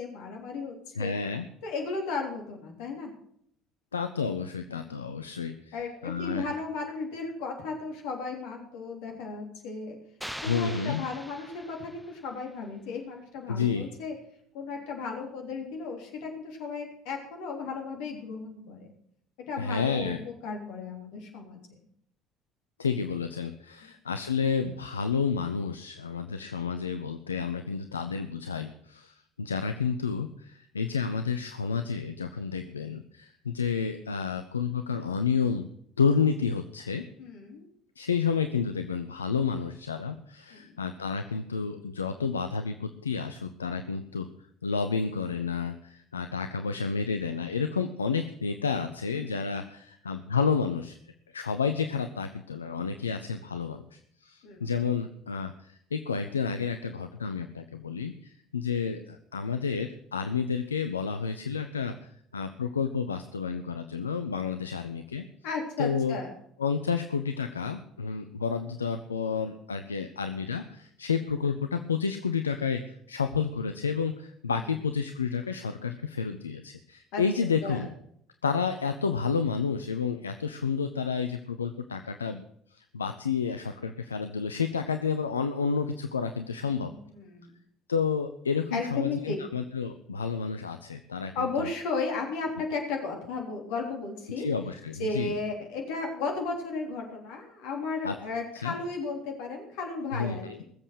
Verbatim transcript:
মারামারি হচ্ছে। হ্যাঁ। তো এগুলো তো আর হতো না, তাই না? তা তো অবশ্যই, তা তো অবশ্যই। আর একটি আর ভালো মানুষদের কথা তো সবাই মানত। দেখা যাচ্ছে কোন একটা হুম। ভালো মানুষের কথা কিন্তু সবাই ভাবে যে এই মানুষটা ভালো জি। বলছে, কোন একটা ভালো উপদেশ দিল সেটা কিন্তু সবাই এখনো ভালোভাবেই গ্রহণ করে। এটা ভালো হ্যাঁ। উপকার করে আমাদের সমাজে। ঠিকই বলেছেন। হুম। আসলে ভালো মানুষ আমাদের সমাজে বলতে আমরা কিন্তু তাদের বুঝাই, যারা কিন্তু এই যে আমাদের সমাজে যখন দেখবেন যে আ কোন প্রকার অনিয়ম, দুর্নীতি হচ্ছে, হুম। সেই সময় কিন্তু দেখবেন ভালো মানুষ যারা হুম। আ তারা কিন্তু যত বাধা বিপত্তি আসুক তারা কিন্তু লবিং করে না, আ টাকা-পয়সা মেরে দেয় না। এরকম অনেক নেতা আছে যারা আ ভালো মানুষ। সবাই যে খারাপ তা কিন্তু না। অনেকেই আছে ভালো মানুষ। হুম। যেমন আ এই কয়েকদিন আগের একটা ঘটনা আমি আপনাকে বলি যে আ আমাদের আর্মিদেরকে বলা হয়েছিল একটা আ প্রকল্প বাস্তবায়ন করার জন্য বাংলাদেশ আর্মিকে। আচ্ছা, তো আচ্ছা। পঞ্চাশ কোটি টাকা উম বরাদ্দ দেওয়ার পর আরকি আর্মিরা সেই প্রকল্পটা পঁচিশ কোটি টাকায় সফল করেছে এবং বাকি পঁচিশ কোটি টাকা সরকারকে ফেরত দিয়েছে। এই যে আচ্ছা। দেখুন, তারা এত ভালো মানুষ এবং এত সুন্দর তারা এই যে প্রকল্পের টাকাটা বাঁচিয়ে সরকারকে ফেরত দিল, সেই টাকা দিয়ে আবার অন অন্য কিছু করা কিন্তু সম্ভব। হুম। তো এরকম একদমই সমাজে ঠিক। কিন্তু আমাদেরও ভালো মানুষ আছে। তারা কিন্তু অবশ্যই আমি আপনাকে একটা কথা ব গল্প বলছি। জি, অবশ্যই। যে জি। এটা গত বছরের ঘটনা। আমার আচ্ছা, অ্যা আচ্ছা। খালুই বলতে পারেন, খালুর ভাই হুম, হুম। আরকি।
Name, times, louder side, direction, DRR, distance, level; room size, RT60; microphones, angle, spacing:
voice 1, 0.0-1.1 1.6-3.1 5.7-10.0 10.4-14.2 14.5-18.9 19.5-21.6 23.8-23.9 37.2-37.7 40.5-40.8 49.1-49.5 54.4-54.7 65.4-66.3 77.1-77.2 77.6-77.8 86.7-87.5 88.7-89.4 91.4-94.5 95.0-100.6, left 4 dB, 60° left, 2 dB, 3.6 m, -35 dB
voice 2, 1.0-1.4 3.9-5.8 6.0-6.5 10.4-11.0 13.5-13.8 19.6-20.2 22.8-35.7 36.0-37.0 38.0-44.3 44.6-51.0 51.3-61.9 62.3-65.3 65.8-66.2 66.6-77.9 78.4-82.4 82.7-86.9 87.9-91.7 94.4-95.3 98.0-98.1 98.6-98.7 100.1-100.6, left 5 dB, 80° left, 8 dB, 0.6 m, -30 dB
sound 1, 10.2-12.4, equal, ahead, 0.9 m, -42 dB
20.0 x 7.7 x 6.4 m, 0.70 s
figure-of-eight pair, 60°, 0 cm